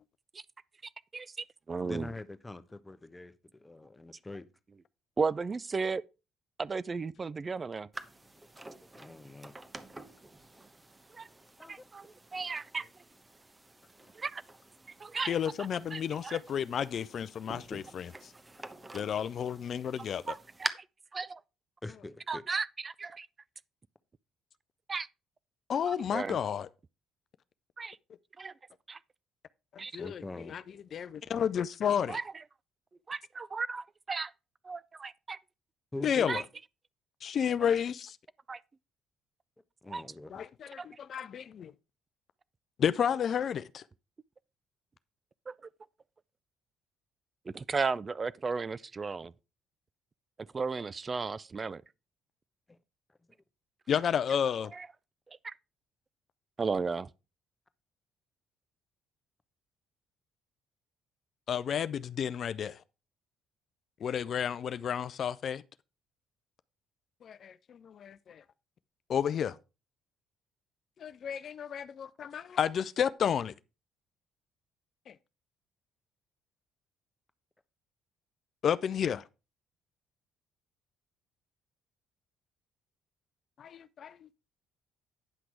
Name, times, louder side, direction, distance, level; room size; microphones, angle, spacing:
voice 1, 1.1-2.1 5.2-6.0 6.6-7.9 11.7-12.9 14.1-14.4 15.0-15.4 15.9-16.4 20.3-20.7 21.1-21.4 22.3-23.3 24.9-25.1 25.9-26.4 27.8-28.0 28.4-28.5 28.9-29.0 29.8-29.9 32.1-32.2 33.1-34.3 34.6-35.4 36.3-36.4 37.7-37.8 38.5-38.6 39.9-40.0 40.8-40.9 45.5-45.6 47.5-49.3 50.5-51.8 54.7-54.9 55.3-55.5 56.6-57.1, right 4 dB, 35° right, 0.4 m, -35 dB
voice 2, 1.9-4.5 8.8-9.5 11.6-11.9 21.8-22.4 30.0-30.5 35.9-36.4 39.8-40.4 52.7-52.8 53.3-53.4, left 2 dB, 15° left, 1.0 m, -44 dB
sound 1, 7.9-20.7, right 2 dB, 20° right, 1.1 m, -47 dB
voice 3, 15.3-18.3 18.9-20.3 25.7-26.7 29.8-30.2 30.5-30.6 30.9-32.2 36.0-36.4 37.2-38.1 40.3-41.7 42.8-43.8 53.9-54.7 61.5-62.8 64.0-65.6 67.2-68.4 69.1-69.5 71.0-71.9 72.5-73.5 75.1-75.2 78.6-79.2 83.6-84.3, left 8 dB, 55° left, 0.4 m, -31 dB
10.0 x 5.9 x 4.7 m
hypercardioid pair, 50°, 0 cm